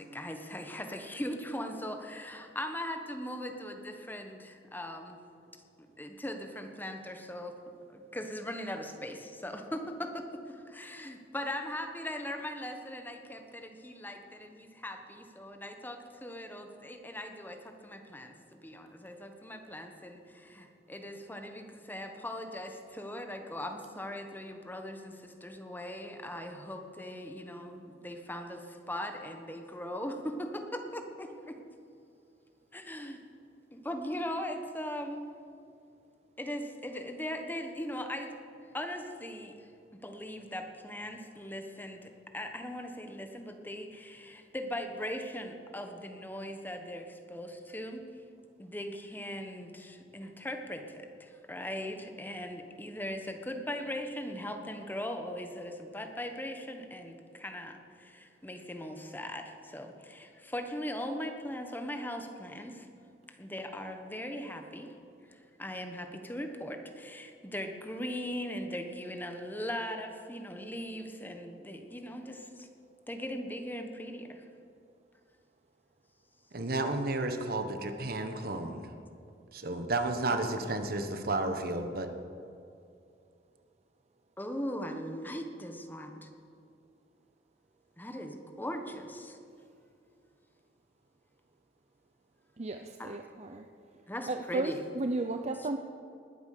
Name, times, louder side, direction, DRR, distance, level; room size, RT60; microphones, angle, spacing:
voice 1, 0.0-5.2 6.0-7.5 7.9-31.6 32.7-33.2 33.7-35.3 36.4-38.4 38.7-39.5 39.9-48.0 48.6-62.9 63.4-64.9 65.3-72.7 73.1-74.4 84.4-86.3 88.0-89.4 93.0-93.2 94.1-94.9, left 1 dB, 10° left, 5 dB, 1.2 m, -40 dB
voice 2, 76.5-78.9 79.5-82.1, right 2 dB, 60° right, 7 dB, 1.3 m, -32 dB
voice 3, 92.6-93.7 94.3-95.8, right 2 dB, 40° right, 6 dB, 0.6 m, -34 dB
20.0 x 9.2 x 6.7 m, 2.5 s
head